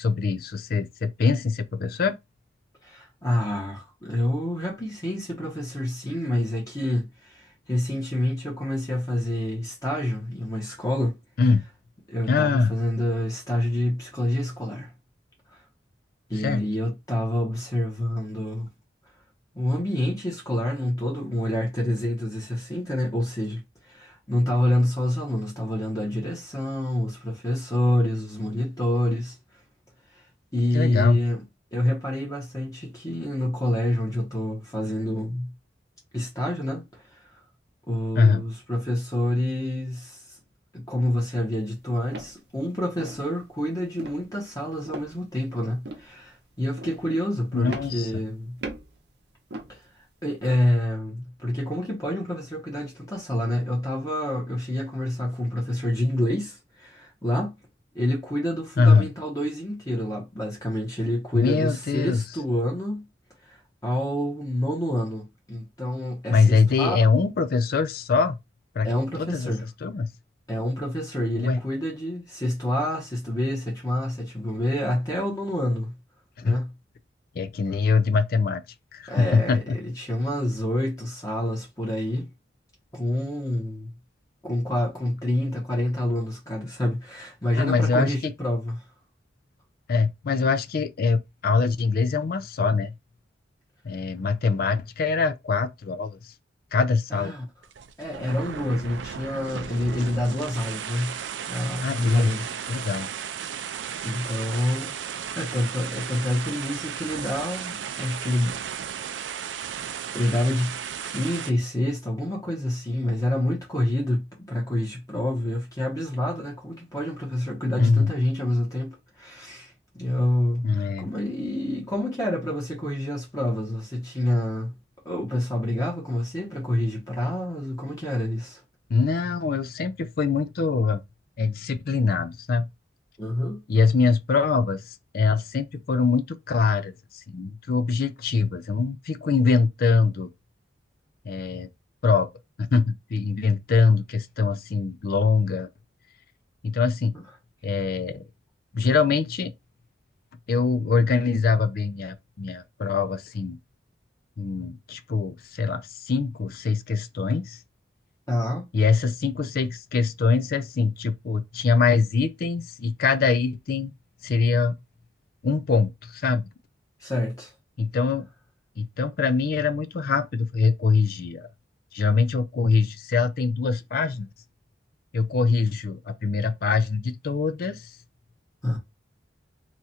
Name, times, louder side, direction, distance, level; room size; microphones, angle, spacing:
voice 1, 0.0-2.2 11.4-11.6 12.3-12.7 16.3-16.6 30.7-31.2 38.2-38.4 47.5-48.1 58.8-59.1 61.3-62.2 66.3-68.4 68.8-68.9 69.2-69.5 69.8-70.1 71.4-71.6 76.4-76.6 77.4-78.6 78.9-79.8 87.6-88.3 89.9-92.9 93.8-96.2 96.7-97.3 101.8-102.3 102.7-103.1 117.8-118.1 120.6-121.1 128.9-131.0 131.4-132.7 133.7-140.3 141.3-141.7 142.0-142.3 142.6-145.7 146.6-147.1 147.6-148.2 148.7-149.5 150.5-153.6 154.4-157.6 158.7-163.9 164.2-164.7 165.4-166.4 167.8-168.3 168.8-171.5 171.9-174.3 175.1-177.9, left 4 dB, 55° left, 0.4 m, -23 dB
voice 2, 2.8-11.2 12.1-14.9 15.5-15.6 16.3-18.7 19.5-23.6 23.9-29.3 30.1-30.2 30.5-31.4 31.7-35.5 36.1-37.4 37.9-40.4 40.7-48.6 49.7-49.8 50.2-57.6 57.9-63.0 63.4-67.1 68.8-69.6 70.5-75.9 76.4-76.7 79.1-82.3 82.9-83.9 84.4-88.8 97.1-97.5 98.0-101.1 101.4-102.8 104.0-104.9 105.3-108.6 110.1-110.8 111.0-124.7 125.0-128.6 133.2-133.6 158.3-158.6 167.0-167.5 178.6-178.8, left 1 dB, 20° left, 1.0 m, -27 dB
sound 1, 41.6-41.7 42.1-42.4 43.0-43.3 44.0-44.3 44.9-45.4 45.9-46.1 46.8-47.1 47.7-48.3 48.6-49.0 49.5-49.8 50.4-50.6, right 2 dB, 65° right, 0.8 m, -38 dB
sound 2, 97.6-111.5, right 8 dB, 80° right, 0.4 m, -35 dB
2.9 x 2.3 x 4.1 m
head